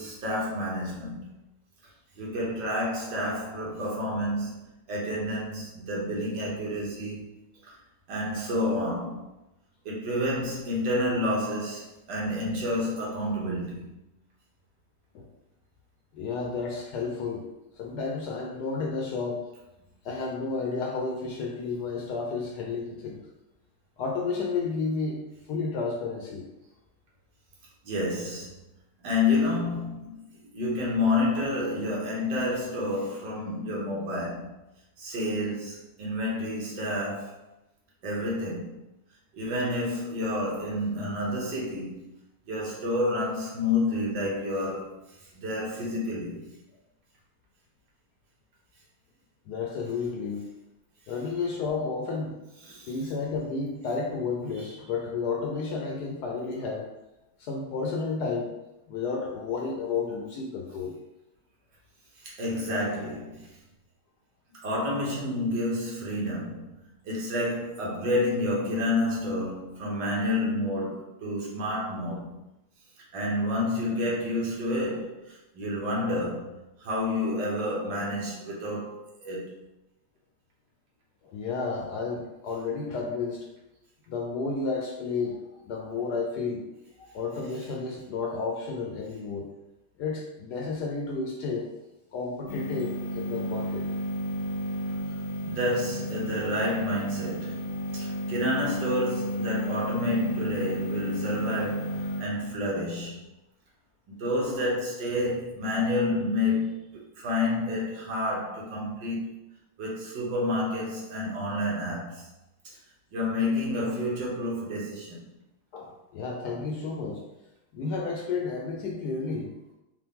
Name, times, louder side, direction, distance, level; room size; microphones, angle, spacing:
voice 1, 0.0-1.3 2.2-4.6 4.9-7.2 8.1-9.3 9.9-14.0 27.8-28.6 29.0-30.3 30.5-34.6 35.0-37.4 38.0-38.8 39.3-42.0 42.5-45.0 45.3-46.5 52.6-52.9 62.2-63.5 64.5-66.7 67.0-72.4 73.0-79.5 95.4-97.7 97.9-103.3 104.1-109.4 109.8-112.3 113.1-115.2, left 1 dB, 70° right, 1.9 m, -29 dB
voice 2, 16.1-17.5 17.8-19.5 20.0-23.2 24.0-25.2 25.5-26.5 49.5-50.5 51.1-52.4 52.9-56.9 57.4-58.5 58.9-60.9 81.2-83.5 84.1-85.4 85.6-86.6 87.1-89.5 90.0-91.7 92.1-93.9 115.7-117.2 117.7-119.5, left 4 dB, 70° left, 1.1 m, -31 dB
sound 1, 92.5-102.2, equal, 25° right, 1.4 m, -32 dB
5.2 x 2.6 x 3.6 m
omnidirectional pair, 2.1 m